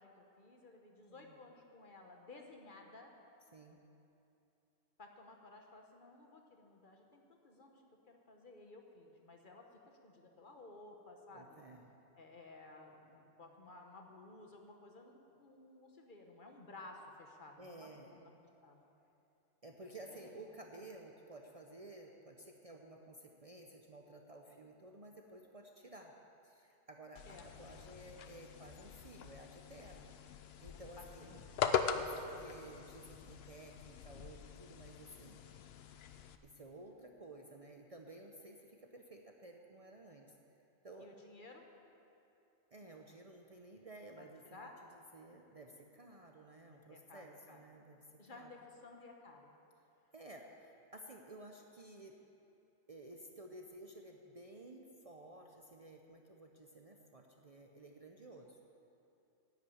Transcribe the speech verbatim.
que eu fiz, eu levei dezoito anos com ela desenhada. Sim. Para tomar coragem e falar assim, não, eu não vou querer mudar, já tem tantos anos que eu quero fazer, e eu fiz. Mas ela fica escondida pela roupa, sabe? É. É, bota uma, uma blusa, alguma coisa, não, não, não se vê, não é um braço fechado, é. Não é uma bunda fechada. É porque assim, o cabelo tu pode fazer, pode ser que tenha alguma consequência de maltratar o fio e todo, mas depois tu pode tirar. Agora, a tatuagem é, é quase um fio, é a de terra. Então, assim, dizem que técnica ou tudo, mas assim, isso é outra coisa, né? E também eu não sei se fica perfeita a pele como era antes. Então, e o dinheiro? É, o dinheiro não tem nem ideia, mas assim, dizer, deve ser caro, né? É um processo, é caro, né? Deve ser já caro. A execução é caro. É, assim, eu acho que esse teu desejo, ele é bem forte, assim, ele é, como é que eu vou dizer, não é forte, ele é, ele é grandioso.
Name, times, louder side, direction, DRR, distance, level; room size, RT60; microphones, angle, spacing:
voice 1, 0.0-3.1 5.0-11.6 12.1-18.3 18.6-18.8 19.8-20.4 27.3-27.5 31.0-31.7 41.0-41.6 44.2-44.8 46.9-47.6 48.2-49.6, left 2 dB, 45° left, 2 dB, 1.2 m, -56 dB
voice 2, 11.3-11.9 17.6-18.1 19.6-26.1 26.4-30.1 30.6-31.5 31.8-35.4 36.4-40.3 40.8-41.1 42.7-44.6 44.9-48.0 48.3-48.5 50.1-52.2 52.9-58.6, right 2 dB, 35° right, 2 dB, 0.7 m, -54 dB
sound 1, 27.2-36.4, left 7 dB, 65° left, 0.8 m, -42 dB
10.5 x 8.3 x 8.5 m, 2.8 s
omnidirectional pair, 1.2 m